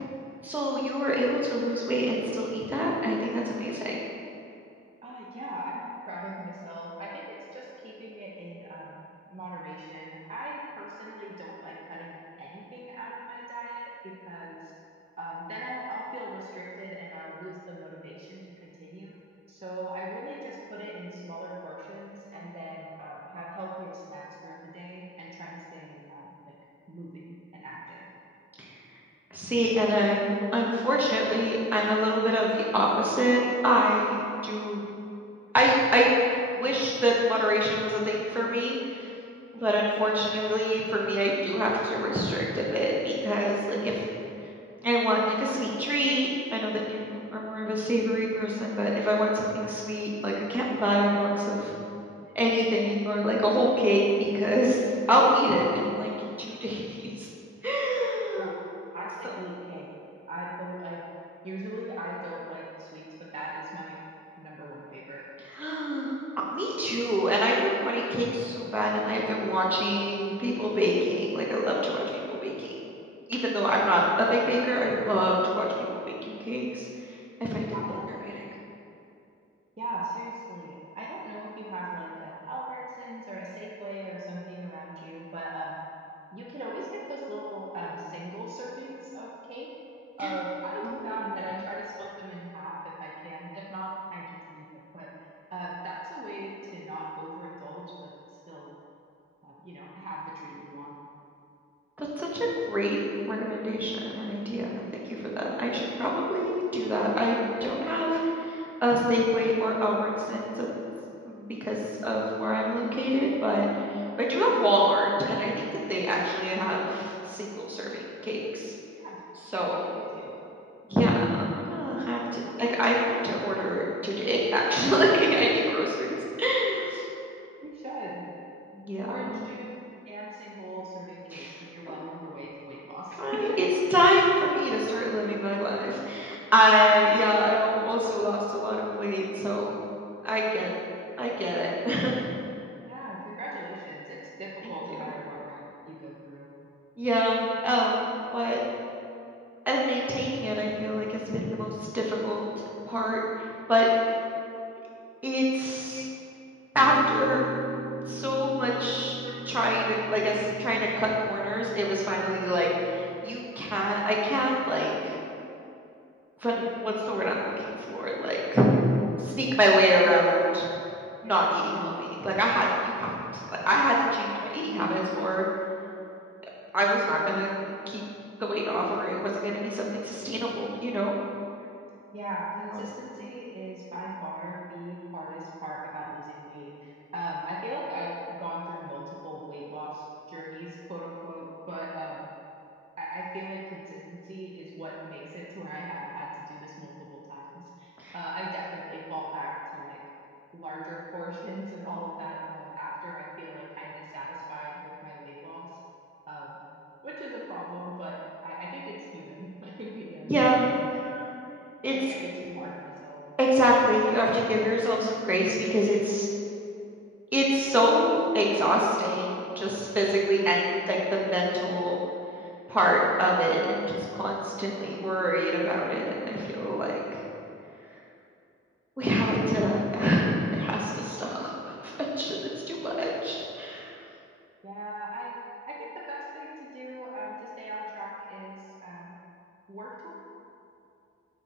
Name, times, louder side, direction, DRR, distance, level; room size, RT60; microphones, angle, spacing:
voice 1, 0.4-3.9 28.6-28.7 29.3-34.8 35.5-36.1 36.5-39.1 39.5-44.1 44.8-51.7 52.3-56.1 56.4-57.3 57.6-58.6 65.5-66.2 66.5-72.7 73.3-76.9 77.4-77.7 78.3-78.4 90.2-90.3 102.0-103.0 103.2-110.7 111.3-115.5 115.9-118.7 119.5-119.9 120.9-126.1 126.4-127.1 128.7-129.4 131.3-131.6 133.2-139.8 140.2-140.7 141.2-142.2 147.0-148.1 148.3-148.6 149.7-152.4 152.9-153.9 155.2-156.0 156.7-157.4 158.1-159.2 159.5-165.2 166.4-168.7 169.2-170.7 171.2-175.5 176.7-177.5 177.9-178.0 178.4-181.1 198.0-198.1 210.3-210.7 211.8-211.9 213.4-216.3 217.3-222.0 222.7-227.2 229.0-232.4 232.7-233.9, equal, 10° right, -4 dB, 0.9 m, -26 dB
voice 2, 1.5-1.9 5.0-14.7 15.2-19.1 19.5-26.3 26.9-28.1 31.5-31.6 39.2-39.6 52.9-53.0 58.3-58.5 58.9-59.9 60.3-61.0 61.4-63.1 63.3-64.0 64.4-65.2 67.6-68.0 77.7-78.2 79.8-85.8 86.3-89.7 90.2-95.1 95.5-98.7 99.4-100.9 113.4-113.9 115.3-115.4 119.0-119.2 119.5-120.4 122.4-122.6 126.2-126.3 127.6-128.3 129.0-129.7 130.1-133.6 135.3-135.7 137.0-137.1 138.0-138.1 142.9-146.5 155.9-156.0 158.9-159.3 163.2-163.3 165.0-165.1 171.2-171.3 171.6-171.7 182.1-192.3 193.0-200.0 200.5-205.7 206.3-206.6 207.0-208.2 208.4-210.6 210.9-211.3 211.9-213.2 232.6-232.7 234.6-235.4 235.7-239.2 239.7-240.1, right 1 dB, 35° right, -3 dB, 0.6 m, -39 dB
sound 1, 156.7-163.2, right 2 dB, 70° right, 1.0 m, -39 dB
7.1 x 4.3 x 4.1 m, 2.6 s
head